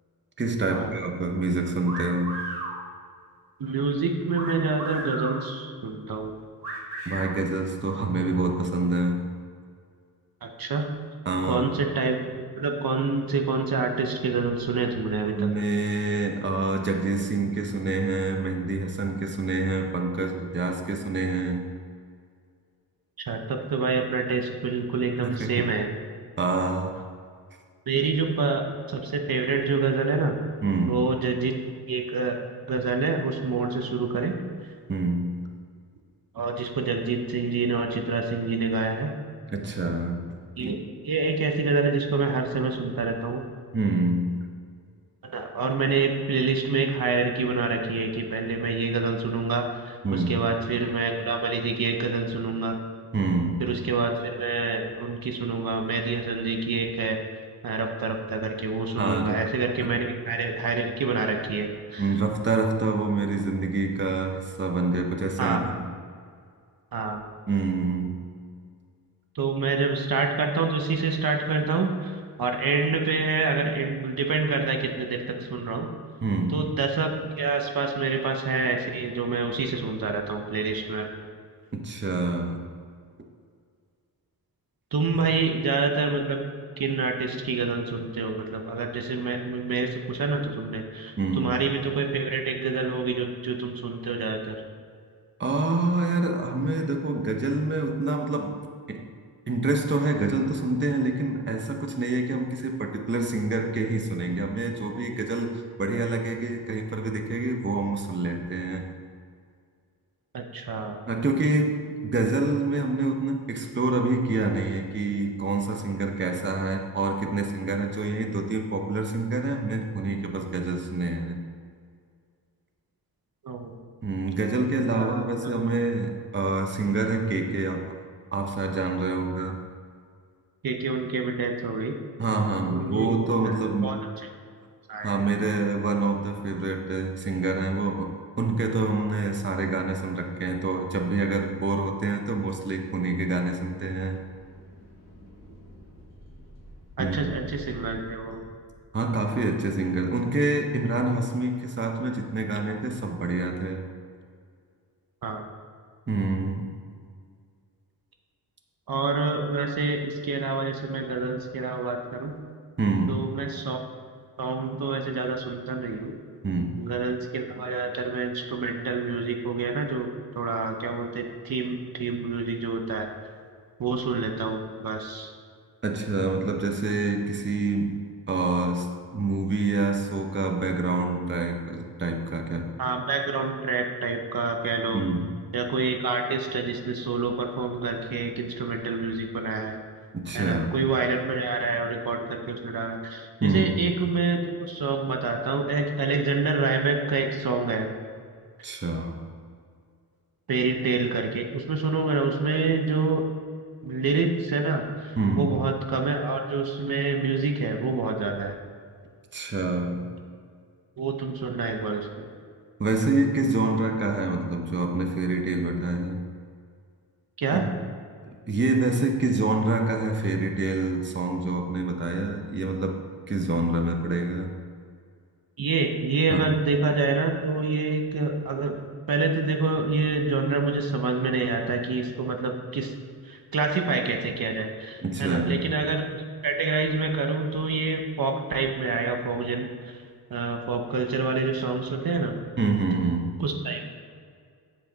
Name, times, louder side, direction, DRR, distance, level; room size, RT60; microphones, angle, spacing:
voice 1, 0.4-2.5 7.1-9.4 11.3-11.7 15.4-21.7 25.2-25.7 26.4-26.9 30.6-31.1 34.9-35.6 39.5-40.8 43.7-44.5 50.0-50.5 53.1-53.6 59.0-59.4 59.8-59.9 62.0-65.7 67.5-68.3 76.2-76.6 81.7-82.7 85.1-85.2 91.2-91.6 95.4-98.6 98.9-99.1 99.5-108.8 111.1-121.4 124.0-127.9 128.3-129.6 132.2-134.0 135.0-144.2 147.0-147.3 148.9-153.8 156.1-156.7 162.8-163.3 166.4-166.9 175.8-182.7 184.9-185.4 190.1-190.9 193.4-193.7 198.6-199.2 205.2-205.7 209.3-210.2 212.8-216.3 217.5-217.7 218.5-223.0 223.3-224.6 226.3-226.5 235.0-235.7 242.6-243.4, right 3 dB, 30° right, 3 dB, 0.8 m, -27 dB
sound 1, 1.8-2.8 4.3-5.4 6.6-7.3, right 3 dB, 90° right, 2.0 m, -34 dB
voice 2, 3.6-6.3 10.4-10.9 11.5-15.5 23.2-25.9 27.9-30.4 30.9-31.5 31.9-32.4 32.7-34.3 34.6-34.7 36.3-39.1 40.6-40.8 41.0-43.4 45.2-52.8 53.6-57.2 57.6-62.1 65.4-65.8 66.9-67.2 69.3-75.9 76.5-81.1 84.9-86.4 86.8-94.6 105.9-106.0 110.3-111.0 123.4-123.7 124.7-125.2 129.3-129.5 130.6-132.0 132.3-133.3 133.8-134.0 134.9-135.2 147.0-148.4 155.2-155.5 158.9-162.3 163.1-163.8 164.4-166.1 166.8-173.1 173.8-175.3 182.8-185.0 185.5-189.8 190.3-197.9 200.5-203.2 203.8-208.6 211.0-212.3 217.4-217.7 225.6-232.9 233.2-240.0 240.3-242.3 243.4-243.9, right 4 dB, 60° right, 4 dB, 0.8 m, -27 dB
sound 2, 143.7-149.2, equal, 75° left, 2.3 m, -48 dB
7.4 x 7.4 x 3.9 m, 2.1 s
wide cardioid pair, 90°, 39 cm